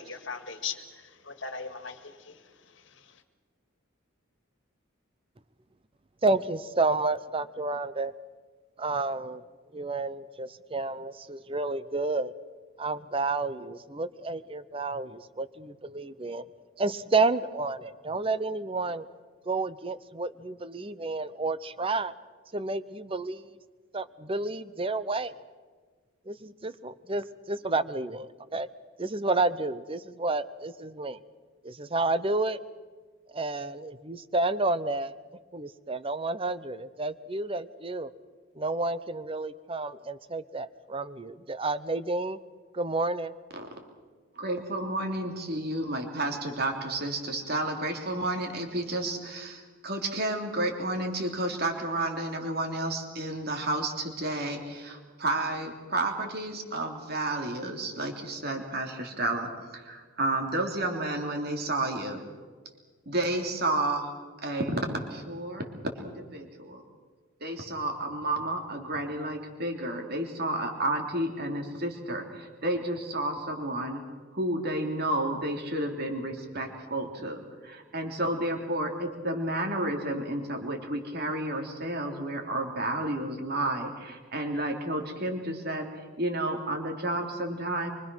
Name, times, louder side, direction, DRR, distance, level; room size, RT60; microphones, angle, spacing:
voice 1, 0.0-3.2, left 6 dB, 60° left, 8 dB, 1.9 m, -40 dB
voice 2, 6.2-8.1 8.8-9.4 9.7-12.3 12.8-16.4 16.8-19.0 19.5-22.1 22.5-23.6 23.9-25.3 26.3-28.7 29.0-31.2 31.6-32.6 33.3-35.1 35.5-38.1 38.6-42.4 42.7-43.3, right 3 dB, 25° right, 15 dB, 0.7 m, -30 dB
voice 3, 44.4-62.2 63.0-64.1 64.4-65.7 65.9-66.8 67.4-74.0 74.3-87.9, right 1 dB, 50° right, 3 dB, 3.2 m, -31 dB
24.5 x 24.5 x 6.3 m, 1.5 s
head